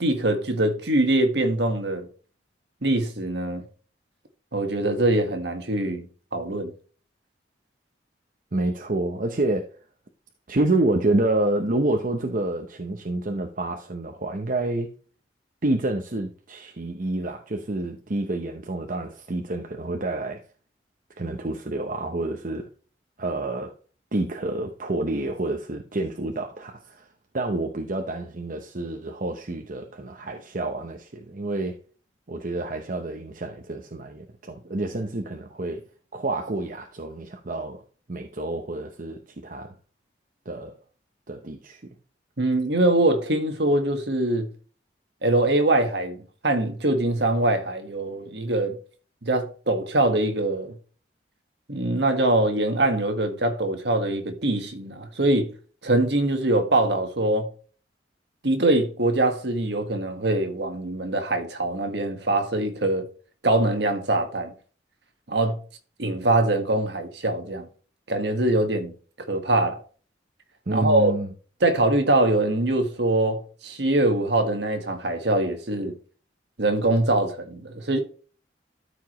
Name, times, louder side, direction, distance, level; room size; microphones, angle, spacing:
voice 1, 0.0-2.1 2.8-3.6 4.5-6.7 42.4-44.5 45.2-48.7 49.2-50.7 51.7-55.5 55.8-57.5 58.4-63.0 63.4-64.5 65.3-65.6 66.0-67.7 68.1-68.9 69.3-69.8 70.7-71.1 71.6-76.0 76.6-78.0, right 2 dB, 65° right, 1.6 m, -23 dB
voice 2, 8.5-9.7 10.5-14.9 15.6-20.4 21.2-22.7 23.2-23.7 24.1-27.1 27.3-31.8 32.3-35.8 36.1-37.8 38.1-39.8 40.5-40.7 41.3-41.9 70.7-71.3, right 2 dB, 45° right, 0.8 m, -28 dB
13.0 x 4.9 x 3.1 m
head